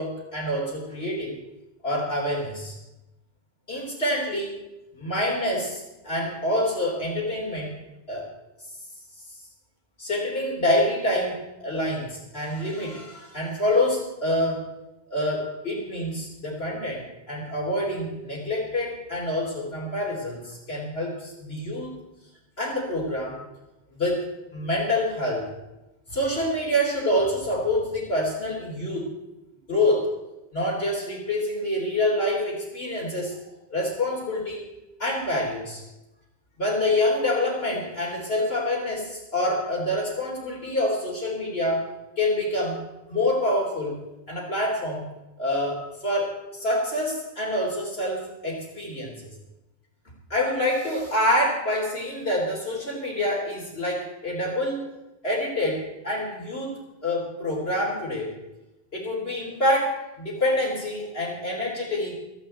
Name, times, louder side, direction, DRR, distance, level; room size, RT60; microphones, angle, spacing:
voice 1, 0.0-1.4 1.8-2.7 3.7-4.6 4.9-7.8 8.1-8.3 10.0-14.7 15.1-21.9 22.6-23.4 23.9-24.2 24.5-25.5 26.1-29.1 29.7-30.1 30.5-33.4 33.7-34.7 35.0-35.8 36.6-41.9 42.2-42.8 43.1-44.0 44.3-45.1 45.4-49.1 50.3-54.9 55.2-58.3 58.9-62.2, left 1 dB, 75° left, -5 dB, 3.9 m, -26 dB
17.5 x 14.0 x 4.5 m, 0.95 s
omnidirectional pair, 1.0 m